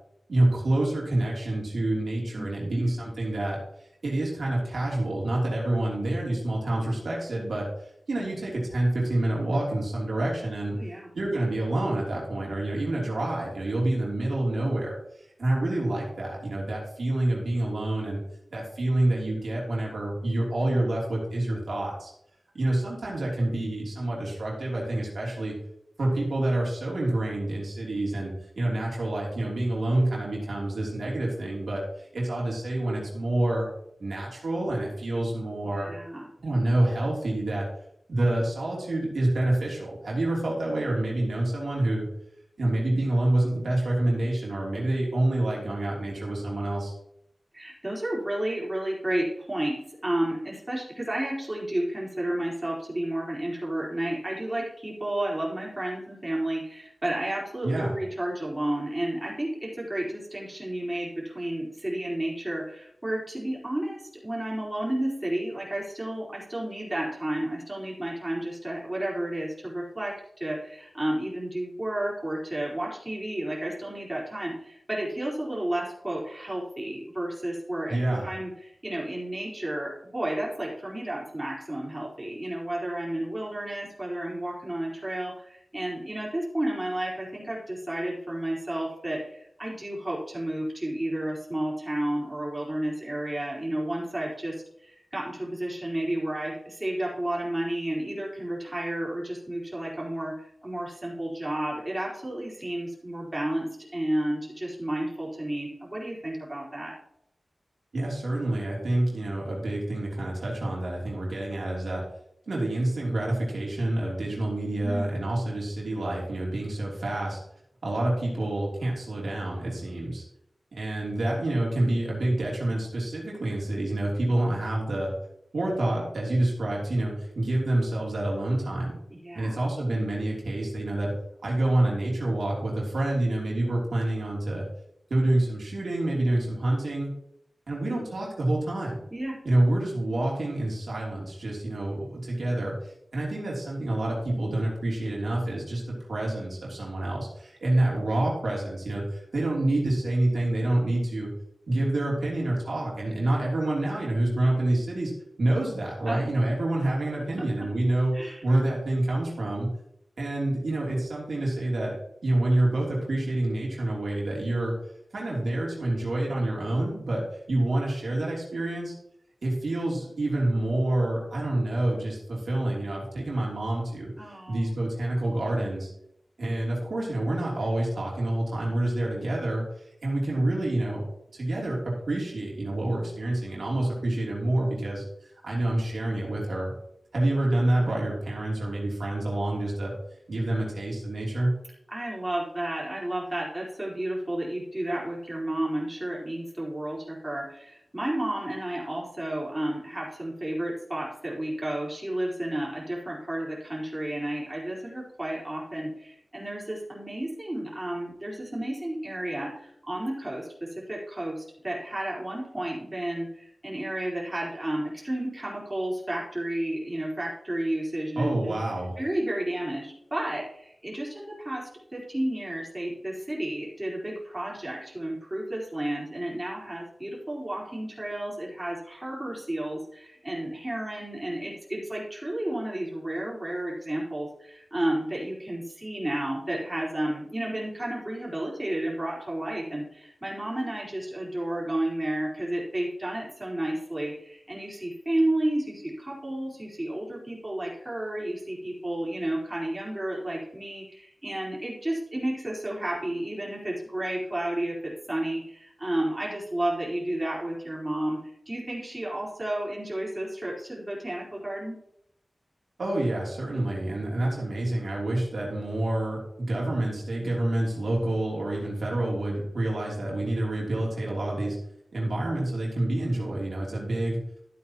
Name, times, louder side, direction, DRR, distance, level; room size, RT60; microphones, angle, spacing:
voice 1, 0.3-3.6 4.0-10.7 11.1-15.0 15.4-18.2 18.5-22.1 22.5-25.5 26.0-33.7 34.0-35.9 36.4-37.7 38.1-42.1 42.6-46.9 57.6-58.0 77.9-78.3 107.9-112.0 112.5-117.4 117.8-120.2 120.7-125.1 125.5-129.0 129.3-131.1 131.4-134.7 135.1-137.1 137.7-139.0 139.4-151.3 151.7-155.1 155.4-159.7 160.2-162.0 162.2-164.7 165.1-167.2 167.5-168.9 169.4-174.1 174.5-175.9 176.4-181.0 181.3-186.7 187.1-189.9 190.3-191.5 218.2-218.9 262.8-271.6 271.9-274.2, right 1 dB, 90° right, -3 dB, 3.2 m, -27 dB
voice 2, 2.3-2.8 10.7-11.1 35.7-36.3 47.5-78.0 78.2-106.9 114.8-115.1 129.2-129.6 139.1-139.4 156.0-156.2 157.6-157.7 158.1-158.4 174.2-174.6 191.9-218.5 219.0-258.2 258.5-261.8, right 1 dB, 20° right, -5 dB, 4.4 m, -32 dB
13.5 x 8.6 x 3.0 m, 0.74 s
wide cardioid pair, 95°, 0 cm